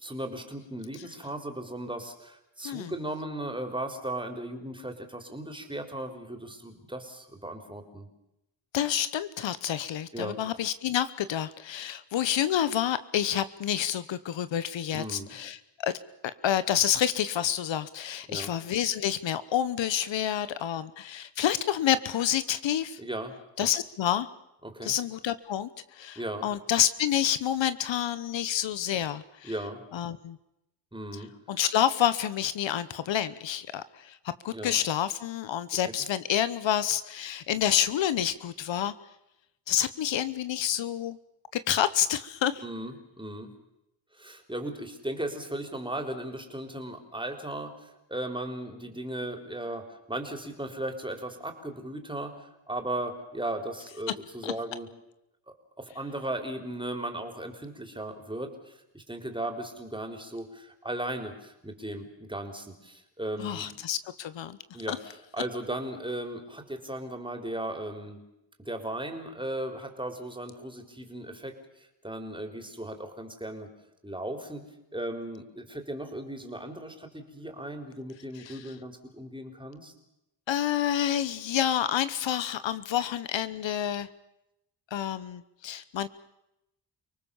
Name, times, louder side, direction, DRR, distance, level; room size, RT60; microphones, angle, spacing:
voice 1, 0.0-8.1 10.1-10.4 14.9-15.4 18.3-18.5 23.0-23.7 24.6-25.0 26.2-26.5 29.4-29.8 30.9-31.3 34.5-34.8 42.6-43.5 44.2-54.9 55.5-63.7 64.7-68.2 68.6-71.5 72.0-73.7 74.0-74.6 74.9-79.9, right 1 dB, 10° right, 5 dB, 4.4 m, -37 dB
voice 2, 8.7-15.9 16.4-23.0 23.6-24.3 24.8-29.5 29.9-30.4 31.5-34.2 34.4-38.9 39.7-41.2 41.7-42.6 54.4-54.5 63.4-64.6 64.9-65.0 78.5-78.6 80.5-84.1 84.9-86.1, left 10 dB, 80° left, 14 dB, 1.1 m, -28 dB
30.0 x 19.0 x 7.2 m, 0.86 s
cardioid pair, 75°, 44 cm